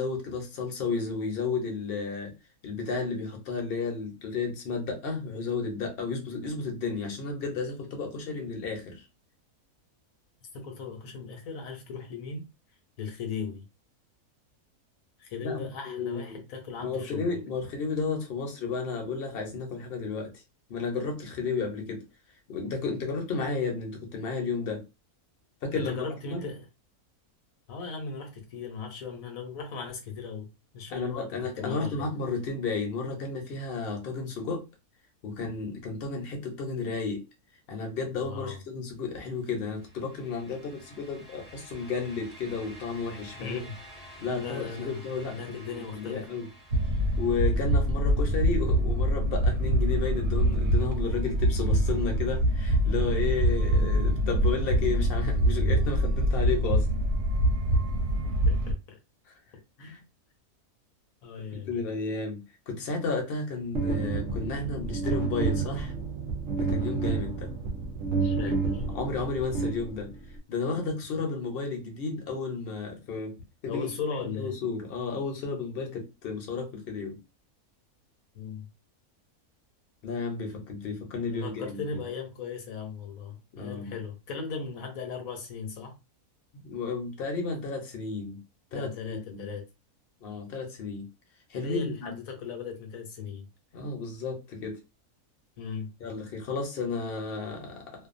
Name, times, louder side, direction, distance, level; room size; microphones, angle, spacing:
voice 1, 0.0-2.3 2.6-9.0 15.4-16.4 16.8-20.4 20.7-22.0 22.5-24.8 25.6-26.4 30.9-34.6 35.2-37.2 37.7-43.6 44.2-46.5 47.2-56.9 59.8-60.0 61.5-65.9 66.6-67.5 68.5-68.6 68.9-70.1 70.5-73.4 73.6-73.9 74.4-77.2 80.0-82.0 83.5-84.0 86.5-88.4 88.7-89.4 90.2-91.1 91.5-92.2 93.7-94.8 96.0-98.1, left 4 dB, 50° left, 0.8 m, -32 dB
voice 2, 10.5-12.4 13.0-13.6 15.2-17.2 25.7-26.6 27.7-30.5 30.7-32.1 38.3-38.6 43.3-43.8 44.3-46.3 58.5-59.0 59.8-60.0 61.2-61.8 68.1-68.8 73.7-74.5 78.3-78.7 81.3-85.9 88.7-89.6 91.6-93.5 95.6-95.9, left 5 dB, 70° left, 1.1 m, -37 dB
sound 1, 39.3-48.2, right 1 dB, 30° right, 1.0 m, -50 dB
sound 2, 46.7-58.7, right 1 dB, 90° right, 1.1 m, -25 dB
sound 3, 63.8-70.4, right 4 dB, 65° right, 0.9 m, -30 dB
2.6 x 2.3 x 2.5 m
omnidirectional pair, 1.6 m